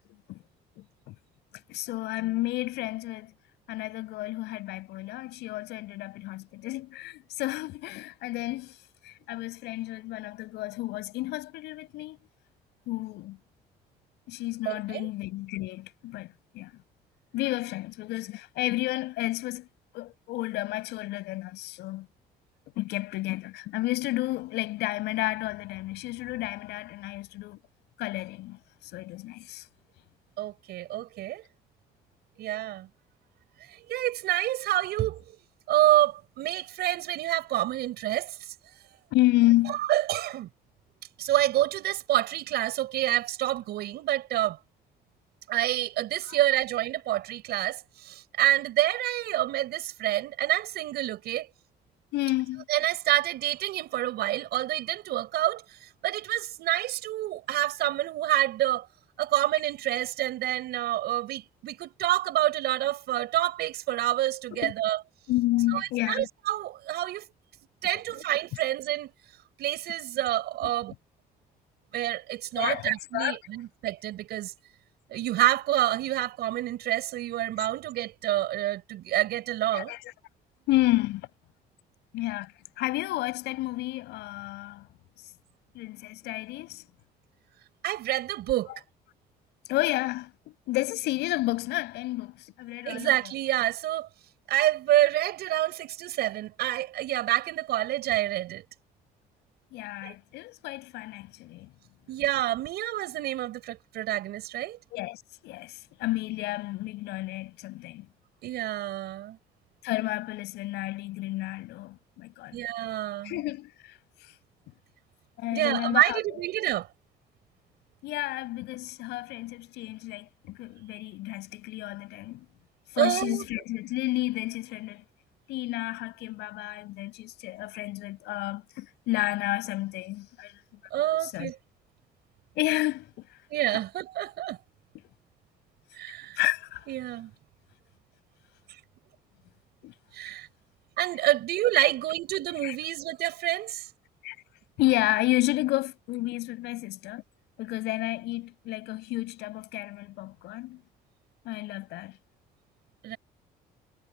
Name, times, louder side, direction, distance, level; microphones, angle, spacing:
voice 1, 0.8-1.1 1.7-3.3 3.7-8.8 9.0-12.2 12.9-13.4 14.3-16.7 17.3-19.7 19.9-22.1 22.8-27.6 28.0-28.6 28.9-29.6 39.1-39.8 46.3-46.4 52.1-52.6 64.5-64.7 65.3-66.3 70.6-70.7 72.5-73.4 79.7-80.1 80.7-81.3 82.1-84.9 85.7-86.8 89.7-93.1 99.7-101.7 104.9-108.1 109.8-112.6 113.2-114.0 115.4-116.2 118.0-122.5 122.9-125.0 125.5-130.6 131.2-131.5 132.6-133.3 136.4-136.8 139.8-139.9 141.7-141.9 142.6-142.7 144.2-144.4 144.8-147.2 147.6-150.8 151.4-152.2, left 18 dB, 85° left, 7.8 m, -31 dB
voice 2, 14.7-15.1 30.4-31.4 32.4-32.9 33.7-35.2 35.7-38.5 39.7-40.5 41.2-44.6 45.5-51.5 52.7-58.9 59.2-65.0 65.7-67.3 67.8-69.1 69.6-70.9 71.9-74.5 75.1-79.9 87.8-88.7 92.9-94.1 94.5-98.6 100.0-100.1 102.1-104.8 108.4-109.4 112.5-113.4 115.5-116.9 123.0-123.4 130.9-131.6 133.5-134.6 135.9-136.4 136.9-137.3 140.1-140.5 141.0-143.9 153.0-153.2, right 14 dB, 75° right, 5.6 m, -28 dB
cardioid pair, 110°, 17 cm